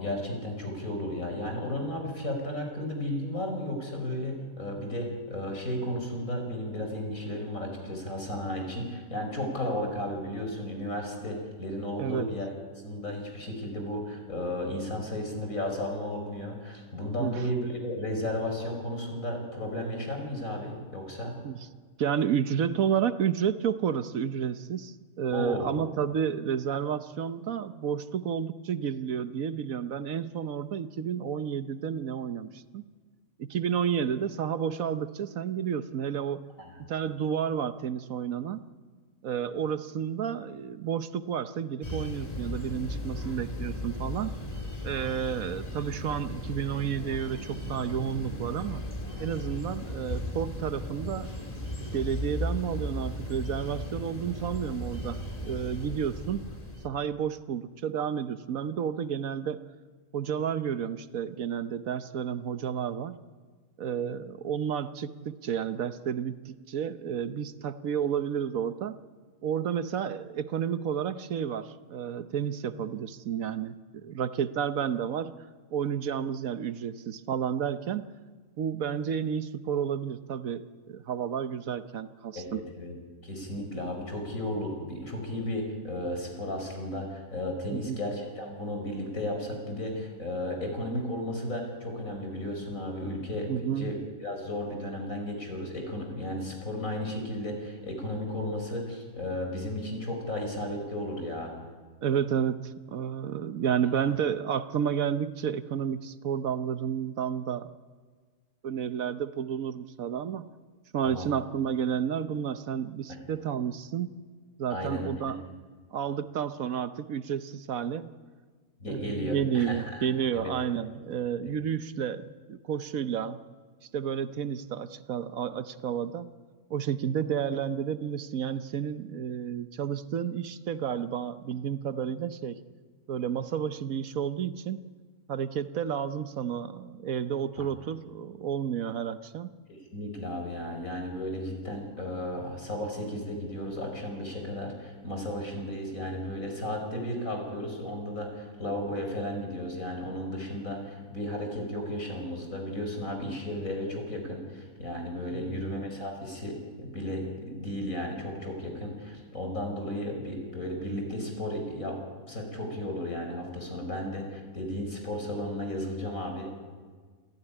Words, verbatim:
Gerçekten çok iyi olur ya. Yani oranın abi fiyatları hakkında bilgin var mı? Yoksa böyle e, bir de e, şey konusunda benim biraz endişelerim var açıkçası Hasan Ağa için. Yani çok kalabalık abi biliyorsun üniversitelerin olduğu bir yer Evet. aslında hiçbir şekilde bu e, insan sayısında bir azalma olmuyor. Bundan dolayı böyle rezervasyon konusunda problem yaşar mıyız abi? Yoksa? Yani ücret olarak ücret yok, orası ücretsiz. Ee, ama Oo. tabii rezervasyonda boşluk oldukça giriliyor diye biliyorum. Ben en son orada iki bin on yedide mi ne oynamıştım. iki bin on yedide saha boşaldıkça sen giriyorsun. Hele o bir tane duvar var tenis oynanan. Ee, orasında e, boşluk varsa girip oynuyorsun ya da birinin çıkmasını bekliyorsun falan. Ee, tabii şu an iki bin on yediye göre çok daha yoğunluk var ama en azından e, kort tarafında belediyeden mi alıyorsun artık, rezervasyon olduğunu sanmıyorum orada. Ee, gidiyorsun, sahayı boş buldukça devam ediyorsun. Ben bir de orada genelde hocalar görüyorum, işte genelde ders veren hocalar var. Ee, onlar çıktıkça, yani dersleri bittikçe e, biz takviye olabiliriz orada. Orada mesela ekonomik olarak şey var, e, tenis yapabilirsin yani. Raketler bende var, oynayacağımız yer ücretsiz falan derken bu bence en iyi spor olabilir. Tabii e, havalar güzelken kastım. Evet, evet. Kesinlikle abi çok iyi olur. Bir- Çok iyi bir e, spor aslında. E, Hı tenis hı. gerçekten bunu birlikte yapsak bir de e, ekonomik olması da çok önemli biliyorsun abi. Hı hı. Ülkece biraz zor bir dönemden geçiyoruz. Ekonomi, yani sporun aynı şekilde ekonomik olması e, bizim için çok daha isabetli olur ya. Evet, evet. Ee, yani ben de aklıma geldikçe ekonomik spor dallarından da önerilerde bulunurum sana ama şu an için Tamamdır. aklıma gelenler bunlar. Sen bisiklet almışsın. Zaten Aynen o da öyle. aldıktan sonra artık ücretsiz hale e, Ge- geliyor. geliyor. Geliyor Evet. aynen. E, yürüyüşle, koşuyla, işte böyle teniste açık ha- açık havada o şekilde değerlendirebilirsin. Yani senin e, çalıştığın işte galiba bildiğim kadarıyla şey, böyle masa başı bir iş olduğu için harekette lazım sana. Evde otur otur olmuyor her akşam. Kesinlikle abi ya. Yani böyle cidden e, sabah sekizde gidiyoruz, akşam beşe kadar masa başındayız. Yani böyle saatte bir kalkıyoruz, onda da lavaboya falan gidiyoruz. Yani onun dışında bir hareket yok yaşamımızda. Biliyorsun abi iş yeri de eve çok yakın. Yani böyle yürüme mesafesi bile değil yani çok çok yakın. Ondan dolayı bir, böyle birlikte spor yapsak çok iyi olur yani hafta sonu. Ben de dediğin spor salonuna yazılacağım abi.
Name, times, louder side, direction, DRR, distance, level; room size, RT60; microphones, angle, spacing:
voice 1, 0.0-21.4 25.3-25.7 36.6-36.7 82.4-82.9 83.2-93.5 93.8-94.0 94.2-101.5 103.9-104.0 111.0-111.3 114.7-115.3 118.8-120.1 120.3-120.5 137.6-137.7 139.7-162.0 162.3-166.5, left 1 dB, 70° left, 3 dB, 5.7 m, -34 dB
voice 2, 22.0-32.8 33.4-36.4 36.8-38.7 39.2-44.4 44.8-48.8 49.2-51.3 51.8-56.4 56.8-59.6 60.1-63.2 63.8-69.0 69.4-75.3 75.7-78.1 78.6-82.6 87.7-88.0 93.5-93.9 102.0-107.7 108.6-110.5 110.9-114.1 114.6-115.4 115.9-118.1 118.9-123.4 123.9-126.3 126.7-132.6 133.1-134.8 135.3-139.5 155.3-155.6, right 8 dB, 75° right, 12 dB, 1.3 m, -31 dB
sound 1, 41.8-56.9, left 1 dB, 25° left, 2.3 m, -36 dB
27.0 x 15.0 x 10.0 m, 1.5 s
omnidirectional pair, 1.5 m